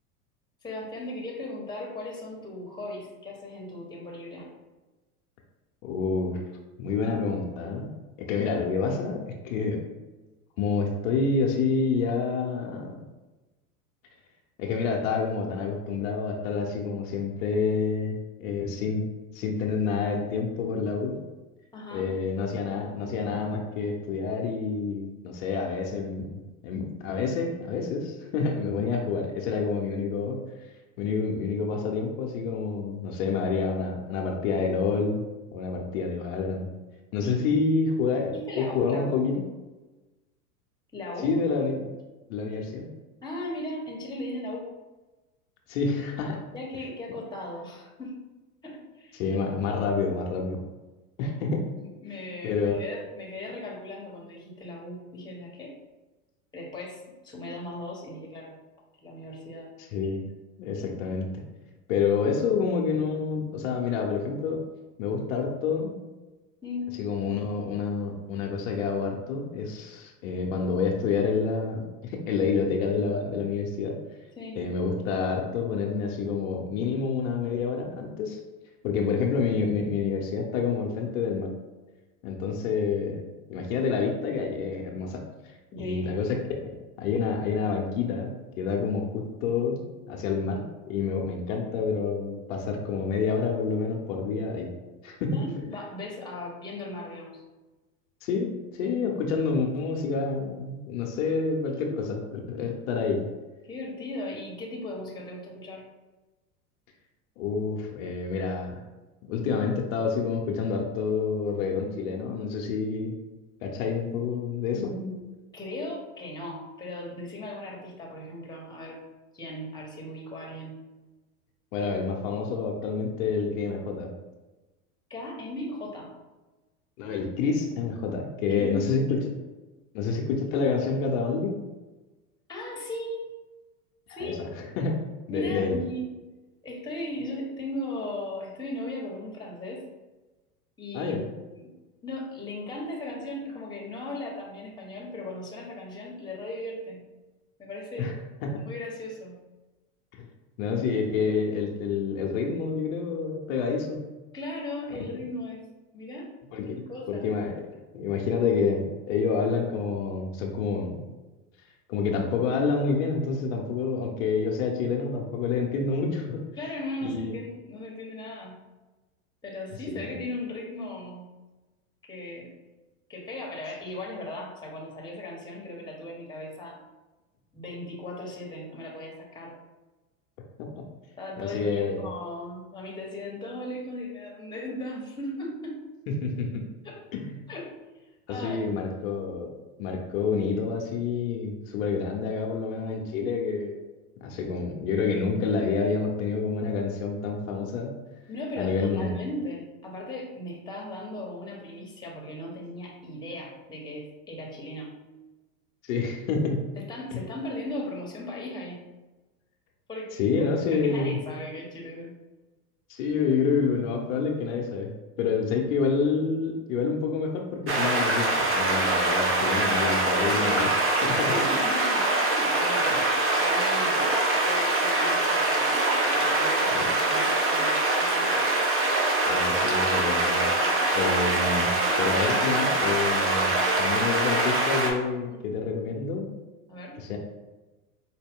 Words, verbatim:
Sebastián, te quería preguntar cuáles son tus hobbies, qué haces en tu tiempo libre. Uf, muy buena pregunta. Es que mira, lo que pasa es que como estoy así ya... Es que mira, estaba como tan acostumbrado a estar así como siempre eh, sin, sin tener nada del tiempo por la U. Ajá. Eh, no hacía nada, no hacía nada más que estudiar y no sé, a veces, em, a veces, a veces me ponía a jugar. Ese era como mi único, mi único, mi único pasatiempo, así como, no sé, me haría una, una partida de LOL o una partida de Valorant. No sé si jugáis, ¿Dijiste he la U, jugado la un U? poquito, ¿La sí, U? de la, uni- la universidad. Ah, mira, en Chile le dicen la U. Sí, Ya que, qué acotado. sí, más, más rápido, más rápido. Me, me Pero quedé, me quedé recalculando cuando dijiste la U. Dije, ¿la qué? Pero después sumé dos más dos y dije, claro, la universidad. sí, exactamente. Pero eso como que no, o sea, mira, por ejemplo, me gusta harto, Mm. así como uno, una, una cosa que hago harto es eh, cuando voy a estudiar en la, en la biblioteca de la, de la universidad, Sí. eh, me gusta harto ponerme así como mínimo una media hora antes, porque por ejemplo mi, mi, mi universidad está como al frente del mar, entonces imagínate la vista que hay, es hermosa. Y la Increíble. cosa es que hay una, hay una banquita que da como justo hacia el mar y me, me encanta, pero pasar como media hora por lo menos por día ahí. Ah, va, ves, ah, viendo el mar, digamos. Sí, sí, escuchando música, no sé, cualquier cosa, pero estar ahí. Qué divertido. ¿Y qué tipo de música te gusta escuchar? Uf, eh, mira, últimamente he estado así como escuchando harto reggaetón chileno, no sé si cacháis un poco de eso. Creo que no, pero decime algún artista, por ejemplo, a ver quién, a ver si ubico a alguien. Bueno, el más famoso actualmente es el Cris M J. K M J. No, el Chris M J, que no sé si escucha, no sé si escuchaste la canción Gata Only. Ah, sí, Ah, sí, esa, de, de mirá, él. y estoy, yo tengo, estoy de novia con un francés Ah, y ya. no, le encanta esa canción, es como que no habla tan bien español, pero cuando suena esa canción le re divierte. Me parece muy gracioso. No, sí, es que el, el, el ritmo, yo creo, es pegadizo. Claro, el ritmo es, mirá, Porque, qué cosa. porque ima- imagínate que ellos hablan como, son como, como que tampoco hablan muy bien, entonces tampoco, aunque yo sea chileno, tampoco les entiendo mucho. Claro, no, no se Y entiende, no se entiende nada, pero sí se ve que sí, tiene un ritmo que, que pega, pero eh, igual es verdad. O sea, cuando salió esa canción creo que la tuve en mi cabeza veinticuatro siete, no me la podía sacar. Estaba todo así el tiempo, es. mami, te siento lejos, dime dónde estás. Así Ay, marcó, marcó un hito así súper grande acá, por lo menos en Chile, que hace como, yo creo que nunca en la vida habíamos tenido como una canción tan famosa no, a pero nivel mundial. totalmente. Aparte, me estás dando una primicia porque no tenía idea de que es- era chileno. Sí, Se están, se están perdiendo promoción país ahí, porque sí, creo, no creo que nadie sé, sabe que es chileno. sí, yo creo que lo, lo más probable es que nadie sabe. Pero sabéis que igual, igual un poco mejor porque sonaba así como los chilenos hablan con ritmo. Sí, obvio, obviamente. Eh, se escucha la letra perfectamente, así que No, sí, obviamente. Eh, pero a ver, mira, eh, también otro artista que, que te recomiendo, a ver. que se,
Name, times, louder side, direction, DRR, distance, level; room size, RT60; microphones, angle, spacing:
voice 1, 0.6-4.5 9.5-9.7 21.7-22.1 37.2-37.5 38.3-39.3 40.9-41.4 43.2-44.7 46.5-48.2 48.6-49.2 51.8-55.7 56.5-58.5 59.0-59.7 66.6-66.9 74.4-74.6 78.8-79.1 85.7-86.2 95.2-97.4 101.7-102.0 103.6-105.8 114.7-115.2 115.5-119.0 119.3-120.8 125.1-126.1 128.5-129.1 132.5-133.2 134.1-134.5 135.3-136.1 136.6-139.8 140.8-141.7 142.0-147.0 147.6-148.1 148.5-149.4 154.3-155.6 155.9-156.3 156.7-157.2 166.6-168.6 169.4-171.3 172.0-172.5 173.1-176.8 177.5-179.5 181.2-185.8 186.8-187.0 187.5-187.7 188.3-188.8 198.3-204.9 206.8-208.8 209.9-212.1 221.3-225.8 226.1-228.5 235.3-235.4 236.7-237.0, left 1 dB, 10° left, -2 dB, 1.0 m, -37 dB
voice 2, 5.8-6.4 6.8-9.2 9.4-9.8 10.6-12.9 14.6-19.0 19.3-21.2 21.9-30.4 31.0-35.2 35.5-36.7 37.1-39.4 41.2-41.7 42.3-42.9 45.7-46.4 49.2-50.6 51.2-51.6 52.4-52.8 59.9-60.2 60.6-61.4 61.9-64.6 65.0-65.9 67.0-74.0 74.5-78.4 78.8-81.5 82.2-83.2 83.5-86.4 87.0-88.3 88.6-94.7 95.0-95.4 98.2-98.5 98.8-102.2 102.5-103.2 107.4-108.8 109.2-113.1 113.6-114.9 121.7-124.1 127.0-129.2 129.9-131.5 134.2-134.5 134.8-135.0 135.3-135.8 140.9-141.2 148.0-148.1 148.4-148.6 150.2-150.3 150.6-154.0 156.5-156.8 157.1-157.5 157.9-161.0 161.9-166.4 167.0-167.3 169.9-170.2 181.4-182.0 186.2-186.6 187.1-187.4 188.3-189.5 189.8-193.8 194.2-197.9 198.6-199.1 205.8-206.6 210.2-211.2 212.9-214.9 215.2-221.3 226.7-226.9 229.2-230.5 230.9-236.3 237.0-237.2, left 5 dB, 60° left, 1 dB, 0.8 m, -28 dB
sound 1, 217.7-234.9, right 2 dB, 30° right, 0.8 m, -24 dB
4.7 x 2.2 x 3.6 m, 1.1 s
hypercardioid pair, 100°, 45 cm